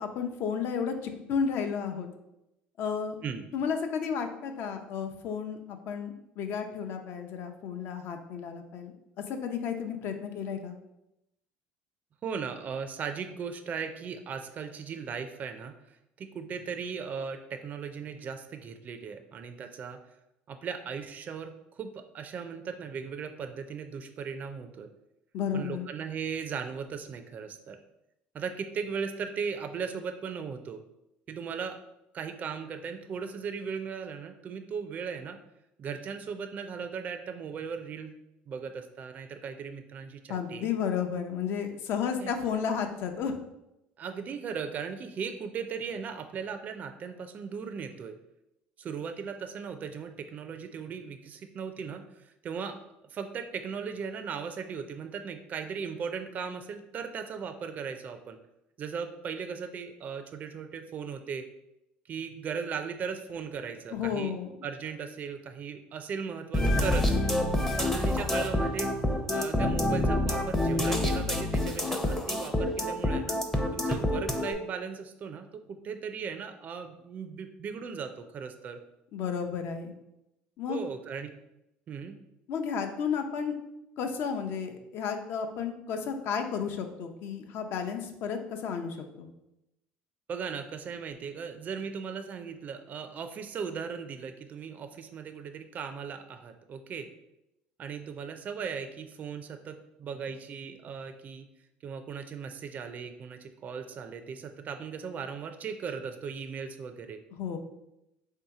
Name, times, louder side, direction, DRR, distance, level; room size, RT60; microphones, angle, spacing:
voice 1, 0.0-2.1 2.8-3.2 3.5-8.9 9.3-10.8 25.3-25.9 40.3-43.3 63.9-64.5 79.1-79.9 80.6-80.8 82.5-83.6 84.0-89.3 107.3-107.6, left 6 dB, 60° left, 5 dB, 0.6 m, -32 dB
voice 2, 12.2-20.0 20.5-24.9 25.5-27.8 28.3-30.8 31.3-31.8 32.1-35.4 35.8-38.1 38.5-40.7 42.2-42.4 44.0-48.2 48.8-52.8 53.1-58.4 58.8-61.5 62.1-64.3 64.6-67.1 67.8-68.9 69.3-73.4 73.7-78.8 80.7-81.3 81.9-82.2 90.3-97.1 97.8-101.5 101.8-107.2, right 6 dB, 40° right, 7 dB, 0.4 m, -37 dB
sound 1, 66.5-74.5, left 1 dB, 10° left, 0.6 m, -27 dB
3.4 x 2.8 x 4.7 m, 0.88 s
supercardioid pair, 105°, 4 cm